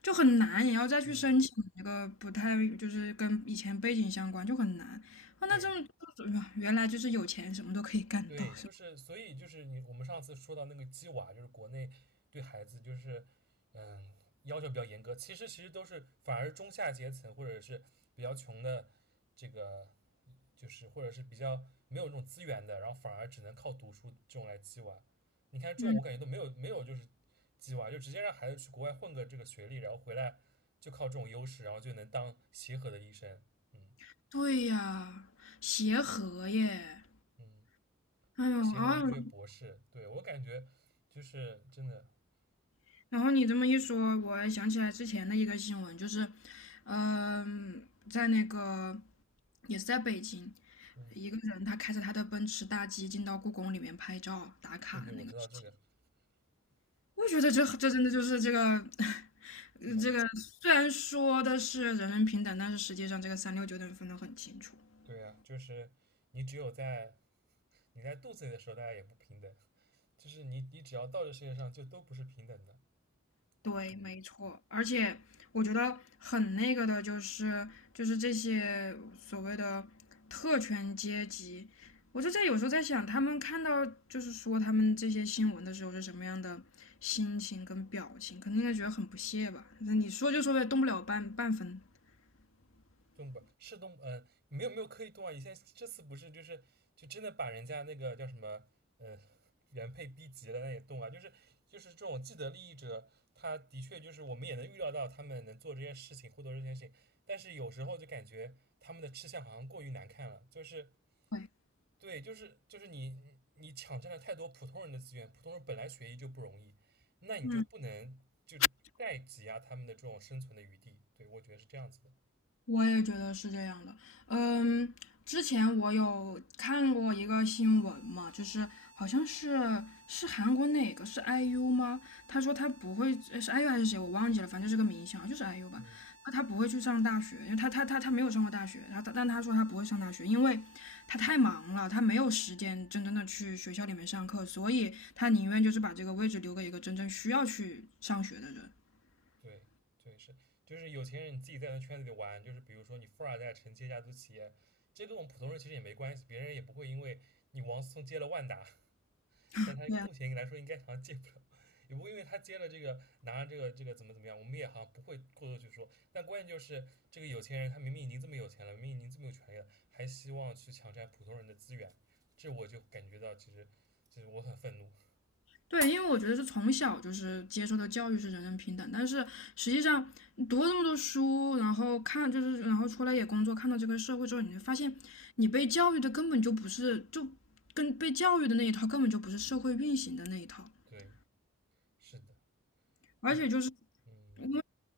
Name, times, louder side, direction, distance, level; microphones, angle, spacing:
voice 1, 0.0-8.5 25.8-26.0 34.0-37.0 38.4-39.2 43.1-49.0 49.7-50.5 50.8-55.3 57.2-64.7 73.6-75.2 75.5-79.9 80.3-91.8 111.3-111.5 117.4-117.6 122.7-124.9 125.3-148.7 159.5-160.1 175.7-187.4 187.8-190.7 193.2-193.7 194.4-194.6, left 3 dB, 80° left, 2.0 m, -33 dB
voice 2, 8.3-12.0 12.3-13.3 13.7-17.9 18.2-18.9 19.4-19.9 20.3-25.0 25.5-27.1 27.6-30.4 30.8-33.4 33.7-33.9 37.4-37.6 38.6-40.8 41.1-42.1 51.0-51.2 54.9-55.8 59.9-60.1 65.1-65.9 66.3-67.2 67.9-69.6 70.2-72.8 93.2-96.7 97.0-98.7 99.0-99.4 99.7-110.9 112.0-116.8 117.2-118.6 119.0-122.1 135.8-136.0 149.4-149.6 150.0-154.6 155.0-158.8 159.4-172.0 172.4-173.7 174.1-175.1 190.9-191.2 192.0-192.3 193.3-193.4 194.1-194.4, right 2 dB, 50° right, 6.1 m, -44 dB
sound 1, 127.4-144.3, right 1 dB, 75° right, 5.7 m, -59 dB
sound 2, 170.9-179.3, right 6 dB, 20° right, 3.5 m, -52 dB
head